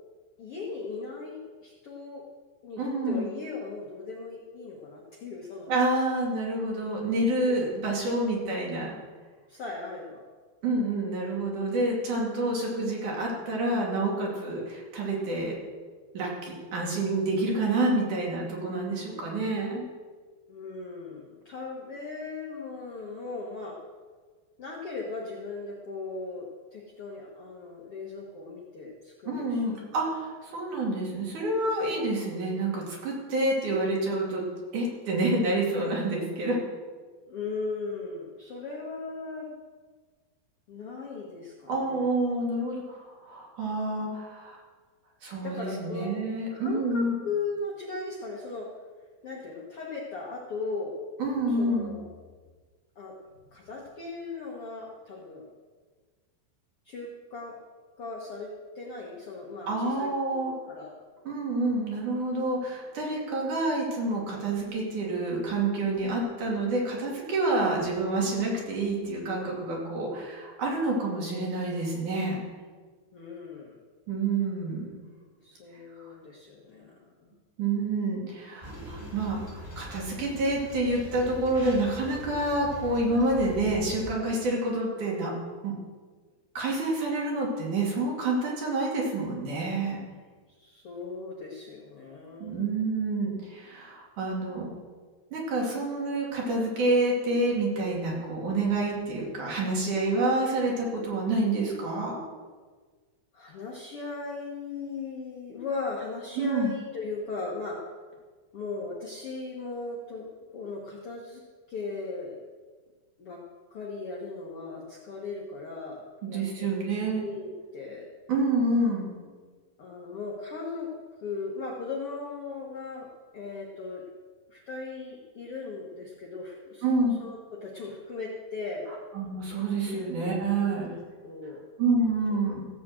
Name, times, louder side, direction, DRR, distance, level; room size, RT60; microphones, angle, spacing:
voice 1, 0.4-2.2 2.6-5.7 7.5-7.6 9.5-10.2 20.5-23.8 24.6-29.8 37.3-39.5 40.7-42.1 45.4-46.2 46.5-48.7 49.2-51.0 51.5-52.1 52.9-53.2 53.5-55.5 56.8-57.6 58.0-60.9 73.1-73.8 75.4-77.3 90.6-92.7 103.3-107.8 108.5-111.4 111.7-112.4 113.2-113.4 113.7-118.1 119.8-120.9 121.2-123.1 123.3-124.0 124.5-126.8 127.2-128.9 129.8-130.1 130.6-130.9 131.2-131.6, left 3 dB, 90° left, -3 dB, 1.2 m, -38 dB
voice 2, 2.8-3.3 5.7-8.9 10.6-15.6 16.1-19.9 29.3-34.5 34.7-36.6 41.7-44.6 45.2-47.2 51.2-51.9 59.7-60.5 61.3-72.4 74.1-74.9 76.0-76.1 77.6-85.4 85.6-85.8 86.6-90.0 92.4-94.7 95.3-102.2 106.4-106.7 116.2-117.2 118.3-119.1 126.8-127.2 129.1-130.9 131.8-132.7, right 2 dB, 50° right, -2 dB, 3.4 m, -28 dB
sound 1, 78.6-84.1, left 1 dB, 5° right, 2.4 m, -42 dB
15.5 x 6.3 x 7.7 m, 1.5 s
omnidirectional pair, 4.9 m